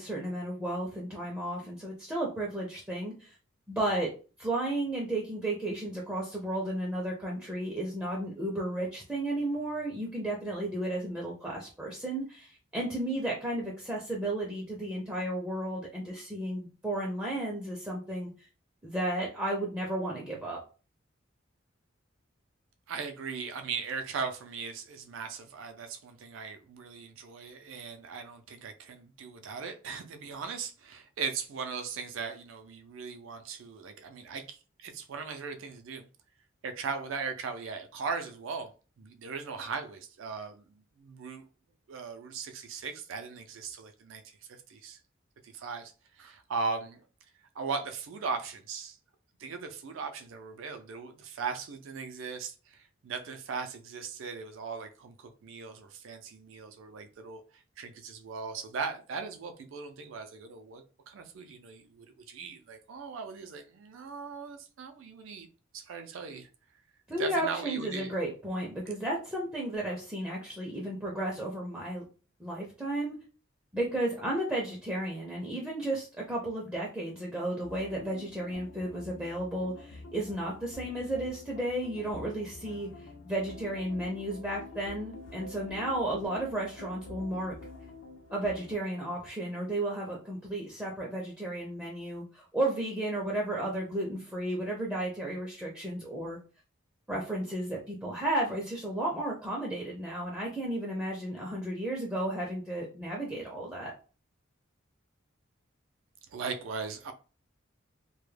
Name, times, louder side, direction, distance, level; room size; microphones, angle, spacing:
voice 1, 0.0-3.4 3.7-4.1 4.4-18.3 18.8-20.6 67.1-72.0 72.4-73.1 73.7-87.5 88.3-96.4 97.1-103.9, right 1 dB, 10° right, 0.4 m, -33 dB
voice 2, 22.9-36.1 36.6-38.7 39.0-41.4 41.9-44.2 44.7-45.0 45.4-47.0 47.5-49.0 49.4-65.5 65.7-66.5 67.2-68.1 106.3-107.1, right 5 dB, 75° right, 0.4 m, -38 dB
sound 1, 77.6-88.8, left 3 dB, 60° left, 0.4 m, -47 dB
2.2 x 2.0 x 3.1 m
head